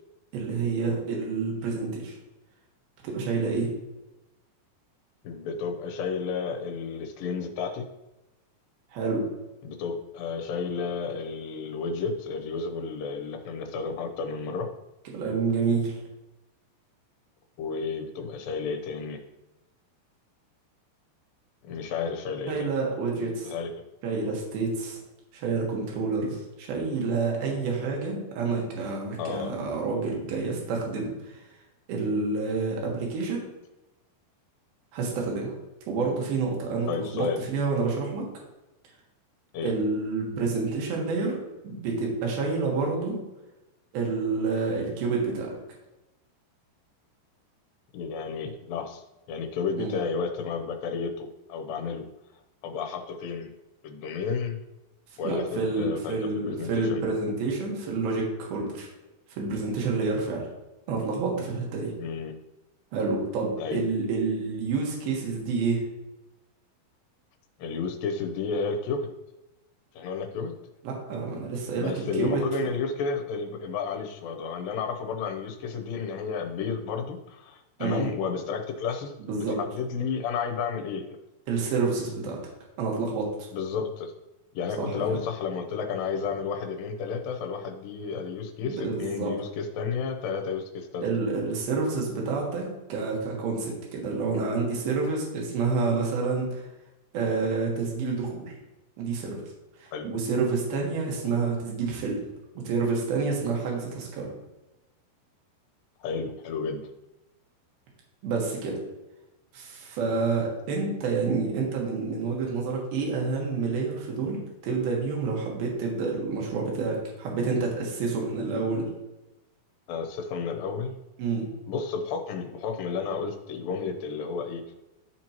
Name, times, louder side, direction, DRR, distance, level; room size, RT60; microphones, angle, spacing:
voice 1, 0.3-2.1 3.0-3.7 8.9-9.2 15.1-16.0 22.5-23.5 24.0-25.0 25.3-31.1 31.9-33.4 34.9-35.5 35.9-38.3 39.6-41.4 41.6-43.2 43.9-45.5 49.8-49.9 55.2-58.9 59.3-60.5 60.9-61.9 62.9-65.8 70.8-72.4 77.8-78.1 79.3-79.6 81.5-82.4 82.8-83.3 84.8-85.2 88.6-89.3 91.0-96.6 97.1-98.5 99.0-99.4 99.8-102.2 102.6-104.3 108.2-108.8 109.5-118.9 121.2-121.4, right 4 dB, 75° right, -1 dB, 3.3 m, -28 dB
voice 2, 5.2-7.8 9.6-14.7 17.6-19.2 21.6-22.7 23.4-23.7 29.2-29.5 36.9-37.4 39.5-39.7 47.9-52.0 52.6-53.5 53.8-54.6 55.2-57.0 62.0-62.3 63.6-63.8 67.6-69.1 69.9-70.5 71.8-81.2 83.5-84.1 84.5-91.1 99.9-100.1 106.0-106.8 119.9-120.9 121.7-124.6, left 5 dB, 75° left, 5 dB, 2.4 m, -32 dB
12.5 x 4.5 x 3.0 m, 0.99 s
omnidirectional pair, 4.3 m